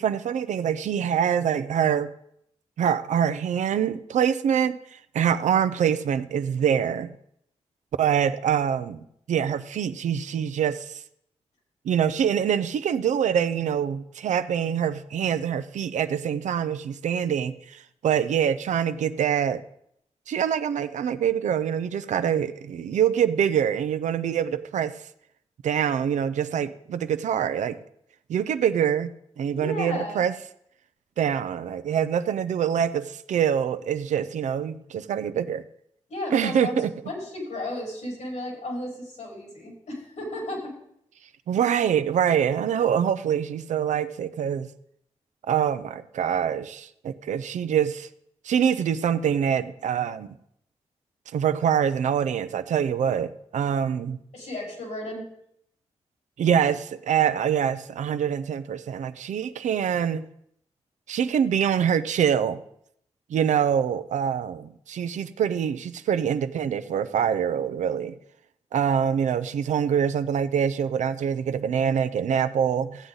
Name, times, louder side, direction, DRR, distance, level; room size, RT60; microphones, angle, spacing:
voice 1, 0.0-2.1 2.8-7.1 8.0-11.0 11.8-19.6 20.3-25.0 25.6-27.8 28.3-29.1 29.4-30.3 31.2-35.6 36.3-36.9 41.5-44.7 45.5-48.1 48.4-50.3 51.3-54.2 56.4-60.3 61.1-62.6 63.3-68.2 68.7-73.1, right 8 dB, 85° right, 12 dB, 0.5 m, -25 dB
voice 2, 29.5-30.2 36.1-40.8 54.3-55.3, left 1 dB, 80° left, -1 dB, 4.5 m, -34 dB
14.5 x 8.0 x 3.9 m, 0.72 s
cardioid pair, 60°, 12 cm